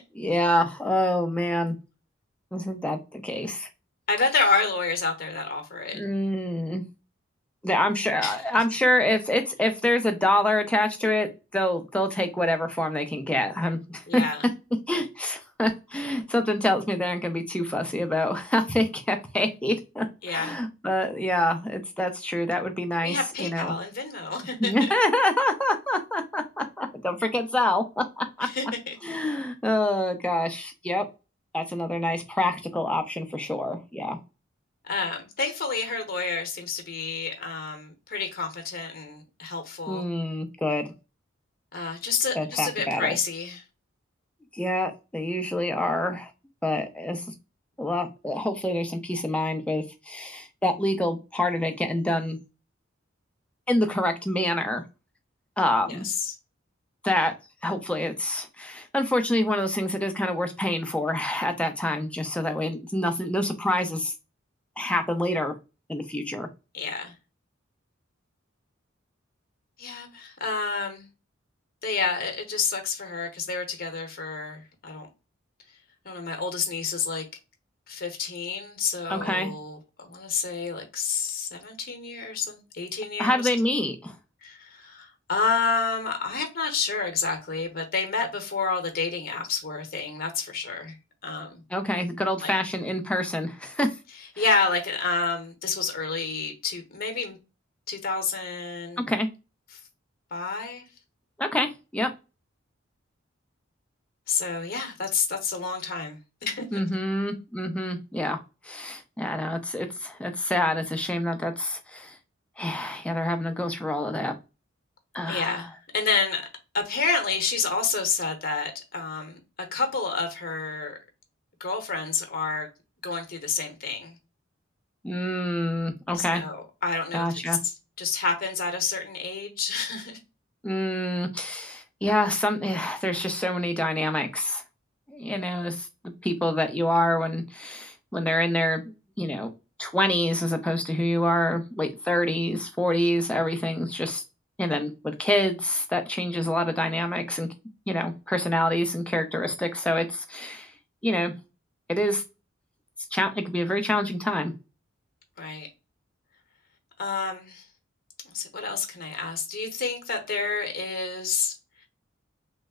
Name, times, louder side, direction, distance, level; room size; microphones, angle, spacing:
voice 1, 0.2-1.8 2.5-3.7 5.9-6.9 7.6-14.2 14.9-23.8 24.6-28.5 29.0-31.1 31.5-34.2 39.9-40.9 42.3-43.2 44.5-46.3 46.6-47.2 47.8-52.4 53.7-54.8 55.6-56.1 57.0-57.3 57.6-64.1 64.8-65.5 65.9-66.5 79.1-79.5 83.2-84.1 91.7-93.9 99.0-99.3 101.4-102.1 106.7-108.4 108.6-112.1 112.6-114.3 115.1-115.6 125.0-126.4 127.1-127.6 130.6-134.6 135.1-135.9 136.2-138.9 139.2-139.5 139.8-144.2 144.6-147.5 147.9-150.7 151.0-151.3 151.9-152.2 153.1-154.5, left 1 dB, 5° left, 0.5 m, -26 dB
voice 2, 4.1-6.0 8.2-8.4 14.1-14.4 20.2-20.6 23.0-24.9 28.4-29.0 34.9-40.1 41.7-43.6 55.9-56.4 66.7-67.1 69.8-71.1 71.8-75.1 76.0-77.2 77.9-83.5 84.4-90.9 91.2-91.6 92.4-92.5 94.4-97.4 97.9-99.0 100.3-100.8 104.3-106.7 115.2-116.5 116.7-119.4 119.7-121.0 121.6-122.7 123.0-124.2 126.1-130.2 155.4-155.7 157.0-157.6 158.3-161.5, left 4 dB, 50° left, 0.9 m, -29 dB
3.1 x 2.0 x 3.5 m
head